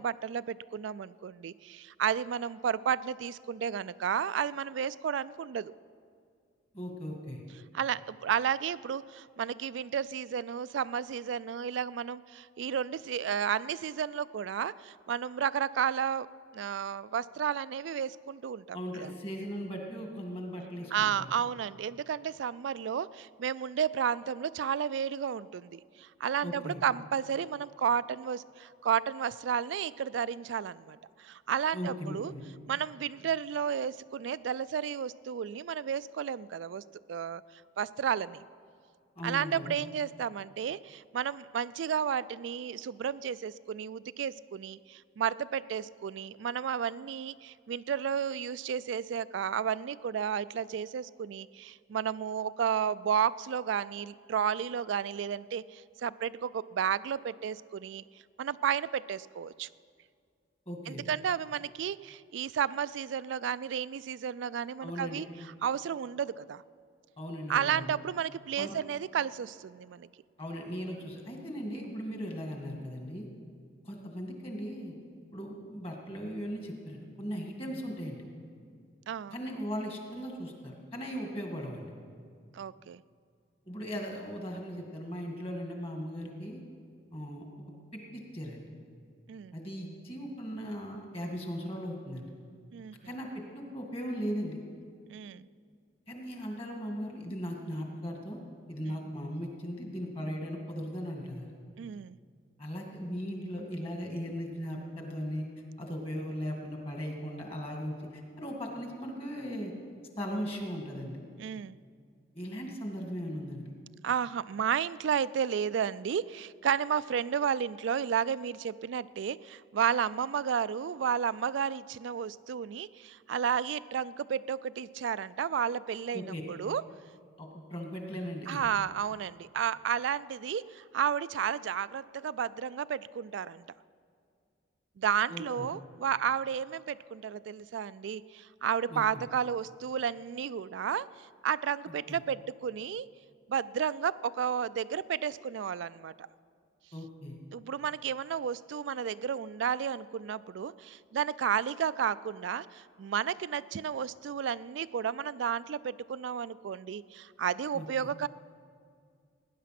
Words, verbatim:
బట్టల్లో పెట్టుకున్నామనుకోండి, అది మనం పొరపాటున తీసుకుంటే గనక, అది మనం వేసుకోవడానికి ఉండదు. ఓకే. ఓకే. అలా ఇప్ అలాగే ఇప్పుడు మనకి వింటర్ సీజను, సమ్మర్ సీజను ఇలాగ మనం ఈ రెండు సీ ఆహ్, అన్ని సీజన్‌లో కూడా మనం రకరకాల ఆహ్, వస్త్రాలనేవి వేసుకుంటూ ఉంటాం అవును. కదా! సీజన్‌ని బట్టి కొంతమంది ఆ! బట్టలేసుకుంటారు. అవునండి. ఎందుకంటే సమ్మర్‌లో మేముండే ప్రాంతంలో చాలా వేడిగా ఉంటుంది. ఓకే. అలాంటప్పుడు కంపల్సరీ మనం కాటన్ వస్ కాటన్ వస్త్రాలనే ఇక్కడ ధరించాలనమాట. ఓకే. అలాంటప్పుడు ఓకే. మనం వింటర్‌లో ఏసుకునే దళసరి వస్తువుల్ని మనం వేసుకోలేము కదా! వస్తు ఆహ్, వస్త్రాలని. అవునండి. అలాంటప్పుడు ఏం చేస్తామంటే, మనం మంచిగా వాటిని శుభ్రం చేసేసుకొని, ఉతికేసుకొని, మడత పెట్టేసుకొని, మనం అవన్నీ వింటర్‌లో యూజ్ చేసేసాక అవన్నీ కూడా ఇట్లా చేసేసుకొని, మనము ఒక బాక్స్‌లో గానీ, ట్రాలీలో గానీ, లేదంటే సెపరేట్‌గా ఒక బ్యాగ్‌లో పెట్టేసుకొని, మనం పైన పెట్టేసుకోవచ్చు. ఓకే. ఎందుకంటే అవి మనకి ఈ సమ్మర్ సీజన్‌లో గానీ, రెయినీ సీజన్‌లో గానీ మనకవి అవునండి. అవసరం ఉండదు కదా! అవునండి. అవునండి. అలాంటప్పుడు మనకి ప్లేస్ కొన్ అనేది కలిసొస్తుంది మనకి. అవునండి. నేను చూసా. అయితేనండి ఇప్పుడు మీరు ఇలాగన్నారు కదండీ! కొంతమందికండి ఇప్పుడు బట్టలు ఇవన్నీ చెప్పారండి. కొన్ని ఐటెమ్స్ ఉంటాయండి. ఆ! కానీ వాళ్ళు ఇష్టంగా చూస్తారు. కానీ అయి ఉపయోగపడవండి. ఓకే. ఇప్పుడు ఎద ఉదాహరణకు చెప్తాను. మా ఇంట్లోనండి మా అమ్మగారికి ఆహ్, ఒక పెట్టిచ్చారండి. హ్మ్. అది ఇచ్చి ఒక నా యాభై సంవత్సరాలవుతుందండి. హుహు. కానీ ఆ పెట్టె ఇప్పుడు ఉపయోగం లేదండి. హ్మ్. కానీ నేను అంటాను మా అమ్మగారు, "ఇది నా జ్ఞాపకార్థం. ఇది హ్మ్. నాకు మా అమ్మ ఇచ్చింది. దీన్ని పడేయడానికి కుదరదని" అంటారండి. హ్మ్. అలాగే మీ ఇంట్లో ఇలాగ ఏయన్నా జ్ఞాపకార్థం అని అది ఉపయోగం లేకపోయినా పడేయకుండా అలాగుంచి కానీ ఓ పక్క నుంచి మనకి స్థలం విషయం ఉంటదండి. హ్మ్. ఇలాంటి సందర్భం ఏమైనా ఉందండి? ఆహా! మా ఇంట్లో అయితే లేదండి. కానీ మా ఫ్రెండ్ వాళ్ళ ఇంట్లో ఇలాగే మీరు చెప్పినట్టే వాళ్ళ అమ్మమ్మ గారు, వాళ్ళ అమ్మగారు ఇచ్చిన వస్తువుని అలాగే ట్రంక్ పెట్టి ఒకటి ఇచ్చారంట వాళ్ళ ఓకే. పెళ్ళైనప్పుడు. అప్పుడు ట్రంక్ పెట్టలేనండి. ఆ! అవునండి. ఆ! అలాంటిది ఆవిడ చాలా జాగ్రత్తగా భద్రంగా పెట్టుకుంటారంట. దాంట్లో ఓకే. వ ఆవిడ ఏమేం పెట్టుకుంటారో తెలుసా అండి? ఆవిడ ఓకే. పాతకాల వస్తువులన్నీ గూడా ఆ ట్రంక్ ఓకే. పెట్టెలో పెట్టుకొని భద్రంగా ఒక దగ్గర పెట్టేసుకునేవాళ్ళనమాట. ఓకే. ఇప్పుడు మనకేమన్నా వస్తువు మన దగ్గర ఉండాలి అనుకున్నప్పుడు, దాన్ని ఖాళీగా కాకుండా, మనకి నచ్చిన వస్తువులన్నీ కూడా మనం దాంట్లో పెట్టుకున్నామనుకోండి, అది ఓకే. ఉపయోగక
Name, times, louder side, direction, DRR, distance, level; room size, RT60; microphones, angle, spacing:
voice 1, 0.0-5.7 7.7-16.3 16.5-19.1 20.9-32.3 32.7-36.8 37.1-37.4 37.8-38.4 39.2-58.0 58.4-59.7 60.9-66.6 67.5-70.1 79.1-79.3 82.5-83.0 89.3-89.6 92.7-93.0 95.1-95.5 98.9-99.0 101.8-102.2 111.4-111.8 114.0-126.8 128.5-133.7 135.0-143.1 143.5-146.3 147.5-158.3, right 8 dB, 75° right, 18 dB, 0.3 m, -32 dB
voice 2, 6.7-7.4 18.7-21.3 26.4-26.8 31.7-32.4 39.2-39.7 60.7-61.1 64.8-65.2 67.2-67.9 68.6-68.8 70.4-73.3 73.8-74.9 75.3-78.2 79.3-81.9 83.7-86.6 87.1-87.5 87.9-88.7 89.5-92.3 93.1-94.6 96.1-98.4 98.7-101.6 102.6-105.5 105.8-109.7 110.2-111.2 112.3-113.7 126.1-126.4 127.4-128.8 135.3-135.7 138.9-139.2 141.9-142.2 146.9-147.4 157.7-157.9, equal, 30° left, 1 dB, 1.9 m, -38 dB
18.0 x 10.5 x 5.9 m, 2.2 s
head